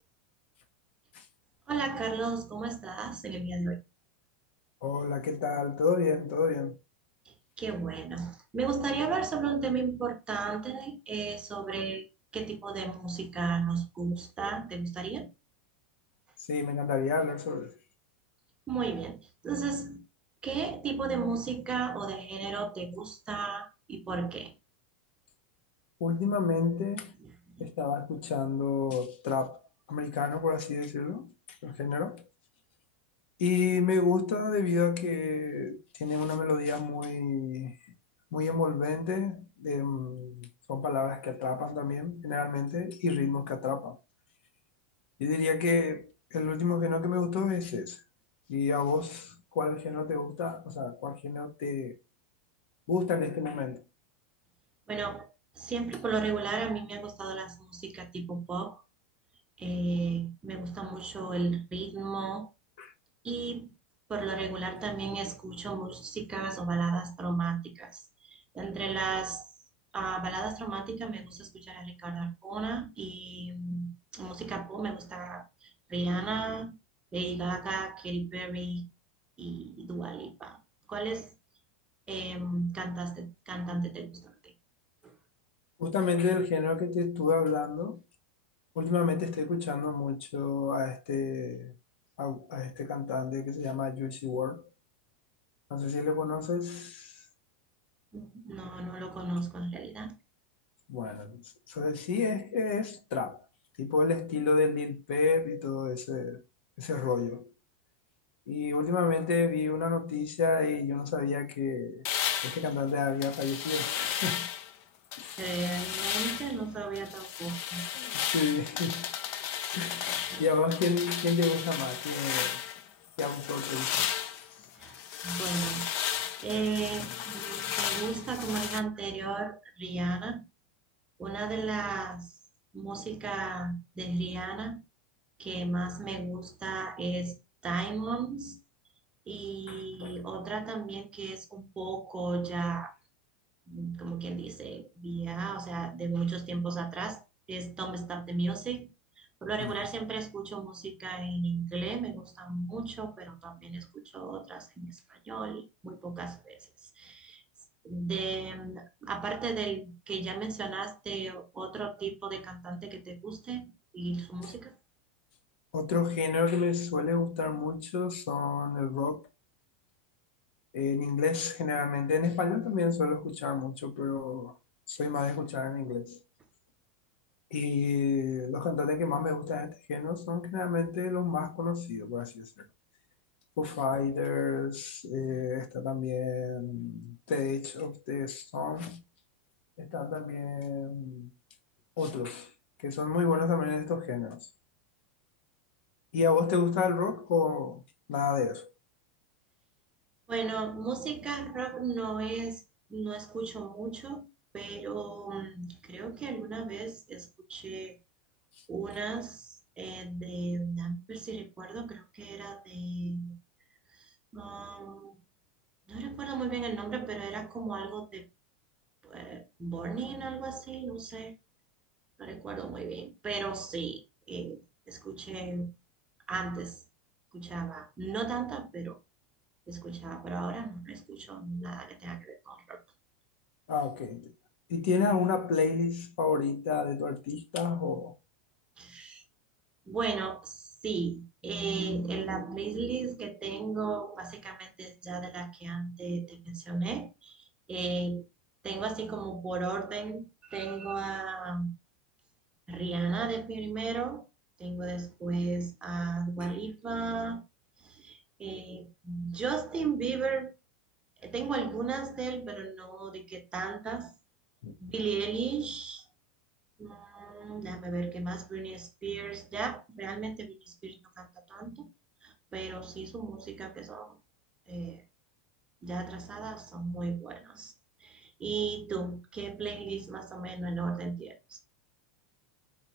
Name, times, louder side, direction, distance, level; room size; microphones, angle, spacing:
voice 1, 1.7-3.8 7.6-12.1 12.3-15.3 18.7-20.0 20.4-24.5 27.2-27.3 27.5-27.7 54.9-55.3 55.6-58.8 59.6-62.5 63.2-63.7 64.1-68.0 68.3-69.5 69.9-76.7 77.1-78.8 79.4-80.6 80.9-81.3 82.1-84.5 85.0-85.1 98.1-100.1 115.4-117.8 120.1-120.5 124.8-125.9 126.1-130.4 131.2-132.3 132.7-134.8 135.4-137.4 137.6-138.6 139.3-142.9 143.7-147.2 147.5-148.9 149.2-153.9 154.1-156.6 157.0-157.4 157.8-164.7 185.2-185.3 200.3-202.6 202.9-204.3 204.5-208.0 208.7-209.5 209.8-213.4 214.3-215.2 215.9-218.2 219.0-221.3 222.2-224.0 224.3-224.6 224.9-225.7 226.3-226.8 227.3-229.0 229.7-232.8 238.8-239.2 239.9-248.2 248.6-251.7 252.7-254.2 254.6-257.4 257.8-260.5 261.2-264.1 264.8-266.0 266.8-270.6 270.8-271.9 272.2-274.1 274.7-275.0 275.8-277.7 278.0-281.6, right 4 dB, 15° right, 0.8 m, -35 dB
voice 2, 4.8-6.8 16.5-17.8 26.0-27.1 27.6-29.6 29.9-31.3 31.6-32.2 33.4-37.7 38.3-44.0 45.2-48.0 48.5-52.0 52.9-53.8 62.8-62.9 85.8-88.0 88.8-91.7 92.2-94.6 95.7-97.1 100.9-101.4 101.7-103.4 103.8-106.4 106.8-107.5 108.5-112.0 112.4-114.5 115.2-115.4 118.1-119.1 119.7-122.6 123.2-124.1 124.4-124.5 139.7-140.1 149.6-149.8 165.7-169.2 170.7-174.5 174.9-176.2 177.5-182.5 183.6-189.0 189.8-191.3 192.0-192.5 192.8-194.5 196.1-197.8 198.1-198.7 233.7-234.3 234.7-238.1 264.6-264.7, left 5 dB, 75° left, 0.9 m, -30 dB
sound 1, 112.1-114.7 115.1-116.6 117.0-122.8 123.2-128.8, left 10 dB, 45° left, 0.4 m, -34 dB
4.2 x 2.8 x 3.0 m
supercardioid pair, 140°, 6 cm